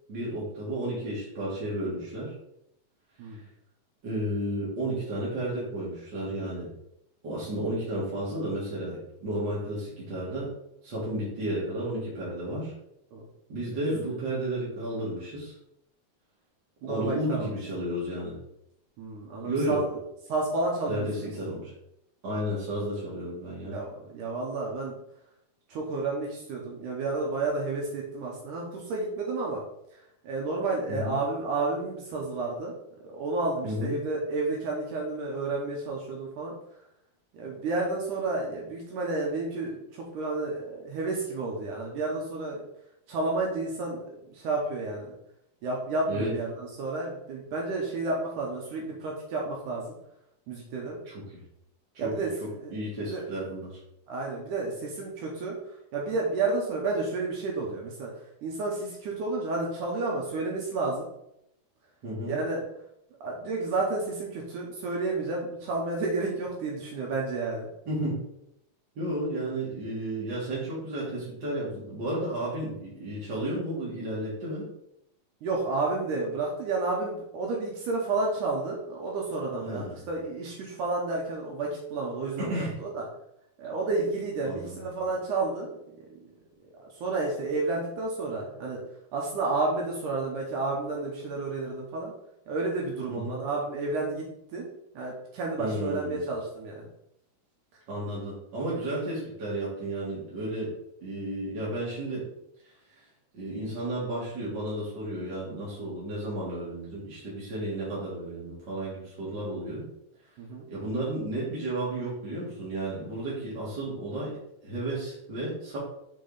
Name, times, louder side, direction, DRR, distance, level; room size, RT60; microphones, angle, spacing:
voice 1, 0.1-2.3 3.3-3.4 4.0-6.7 7.2-10.5 10.8-12.7 13.5-15.5 16.9-18.4 19.4-19.8 20.9-21.7 22.2-23.8 30.9-31.2 33.6-34.0 46.1-46.3 51.1-51.4 51.9-52.1 52.7-53.8 62.0-62.4 67.9-68.2 69.0-74.7 79.7-80.0 82.4-82.7 84.4-84.8 93.1-93.4 95.6-96.2 97.9-100.7 101.0-102.3 102.6-103.0 103.3-109.9 110.7-115.8, right 1 dB, 40° right, -8 dB, 1.7 m, -32 dB
voice 2, 16.8-17.5 19.0-20.0 20.3-21.3 23.7-24.9 25.7-29.6 29.9-32.7 33.0-36.5 37.3-42.6 43.1-45.1 45.6-49.9 50.5-51.0 52.0-52.7 53.1-53.2 54.1-55.6 55.9-58.1 58.4-61.1 62.3-62.6 63.2-67.7 75.4-83.0 83.6-85.8 86.6-88.8 89.1-92.1 92.5-94.3 94.5-94.7 94.9-96.9 110.4-110.7, right 3 dB, 70° right, -1 dB, 2.0 m, -31 dB
6.7 x 4.3 x 4.0 m, 0.79 s
omnidirectional pair, 4.4 m